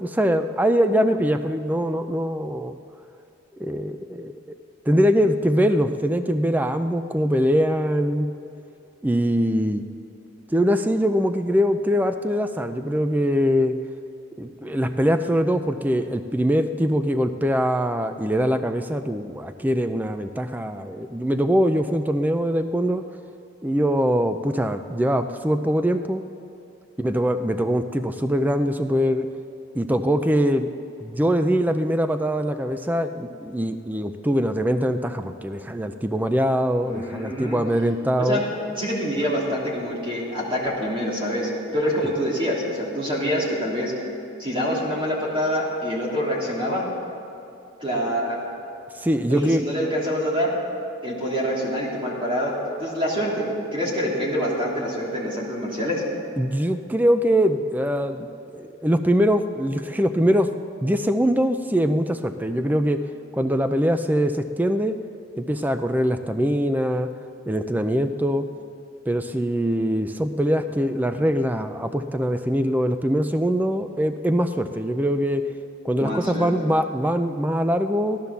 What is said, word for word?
O sea, ahí ya me pillas, porque no, no, no. eh, tendría que, que verlos, tendría que ver a ambos cómo pelean. Y, y aún así yo como que creo, creo harto en el azar. Yo creo que en las peleas sobre todo porque el primer tipo que golpea y le da la cabeza, tú adquieres una ventaja. Me tocó, yo fui a un torneo de taekwondo y yo, pucha, llevaba súper poco tiempo y me tocó, me tocó un tipo súper grande, súper... Y tocó que yo le di la primera patada en la cabeza y, y obtuve una tremenda ventaja porque dejé al tipo mareado, dejé al tipo O amedrentado. sea, sí definiría bastante como el que ataca primero, ¿sabes? Pero es como tú decías, o sea, tú sabías que tal vez si dabas una mala patada y el otro reaccionaba, la... Sí, yo y si no le creo... alcanzabas a dar, él podía reaccionar y tomar parada. Entonces, la suerte, ¿crees que depende bastante la suerte en las artes marciales? Yo creo que eh, en los primeros, yo creo que los primeros diez segundos sí es mucha suerte. Yo creo que cuando la pelea se, se extiende, empieza a correr la estamina, el entrenamiento, pero si son peleas que las reglas apuestan a definirlo en los primeros segundos, es, es más suerte. Yo creo que cuando las Más cosas van, suerte. va- van más a largo,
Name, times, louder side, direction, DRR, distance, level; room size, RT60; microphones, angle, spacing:
voice 1, 0.0-2.8 3.6-4.6 4.9-8.3 9.0-9.8 10.5-13.7 14.4-23.0 23.6-26.2 27.0-29.3 29.7-30.7 31.0-38.4 48.9-49.6 56.4-58.3 58.5-60.5 60.8-63.0 63.3-65.0 65.4-67.1 67.5-68.5 69.1-75.4 75.8-78.2, equal, 10° right, 8 dB, 0.4 m, -22 dB
voice 2, 36.8-37.6 38.2-38.4 38.8-43.9 44.4-46.8 47.8-48.2 49.3-50.5 51.0-56.0 76.0-76.5, equal, 25° right, -4 dB, 3.2 m, -26 dB
16.5 x 12.5 x 7.0 m, 2.6 s
head